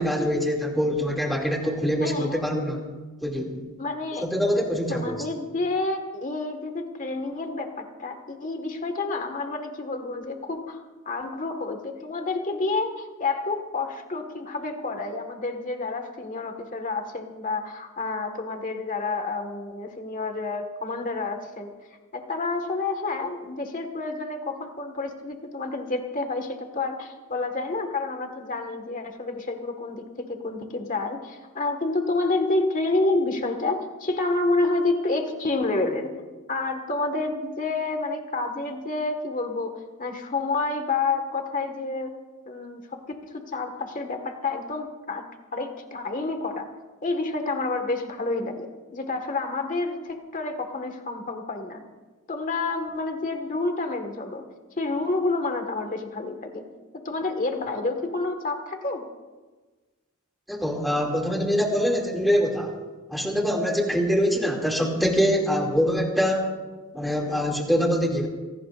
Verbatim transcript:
কাজ রয়েছে, তারপর তোমাকে আর বাকিটা তো খুলে বেশি বলতে পারবো না। তো জি মানে সত্যি কথা বলতে প্রচুর চাপ রয়েছে। আমাদের যে এই যে ট্রেনিং এর ব্যাপারটা, এই বিষয়টা না আমার মানে কি বলবো যে খুব আগ্রহ যে তোমাদেরকে দিয়ে এত কষ্ট কিভাবে করাই। আমাদের যে যারা সিনিয়র অফিসাররা আছেন বা আহ, তোমাদের যারা সিনিয়র কমান্ডাররা আছেন, আহ, তারা আসলে হ্যাঁ দেশের প্রয়োজনে কখন কোন পরিস্থিতিতে তোমাদের যেতে হয় সেটা তো আর বলা যায় না, কারণ আমরা তো জানি যে আসলে বিষয়গুলো কোন দিক থেকে কোন দিকে যায়। আহ, কিন্তু তোমাদের যে ট্রেনিং এর বিষয়টা সেটা আমার মনে হয় যে একটু এক্সট্রিম লেভেলের। আর তোমাদের যে মানে কাজের যে কি বলবো আহ, সময় বা এক কথায় যে উম, সবকিছু চারপাশের ব্যাপারটা একদম কারেক্ট টাইমে করা, এই বিষয়টা আমার আবার বেশ ভালোই লাগে, যেটা আসলে আমাদের সেক্টরে কখনোই সম্ভব হয় না। তোমরা মানে যে রুলটা মেনে চলো সেই রুল গুলো মানাতে আমার বেশ ভালোই লাগে। তো তোমাদের এর বাইরেও কি কোনো চাপ থাকে? দেখো, আহ, প্রথমে তুমি যেটা বললে না যে দূরের কথা, আসলে দেখো আমরা যে ফিল্ডে রয়েছি না, তার সব থেকে বড় একটা মানে আহ, সত্যি কথা বলতে কি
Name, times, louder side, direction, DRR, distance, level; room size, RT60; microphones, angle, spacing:
voice 1, 0.0-2.8 3.2-3.6 4.2-5.2 60.5-62.7 63.1-66.5 66.9-68.3, equal, ahead, -1 dB, 2.5 m, -24 dB
voice 2, 2.0-2.4 3.8-4.3 4.9-21.7 22.1-36.1 36.5-42.2 42.4-45.2 45.5-46.7 47.0-51.8 52.3-54.5 54.8-56.6 57.0-59.0, left 3 dB, 40° left, 5 dB, 1.7 m, -29 dB
24.5 x 17.5 x 2.5 m, 1.3 s
head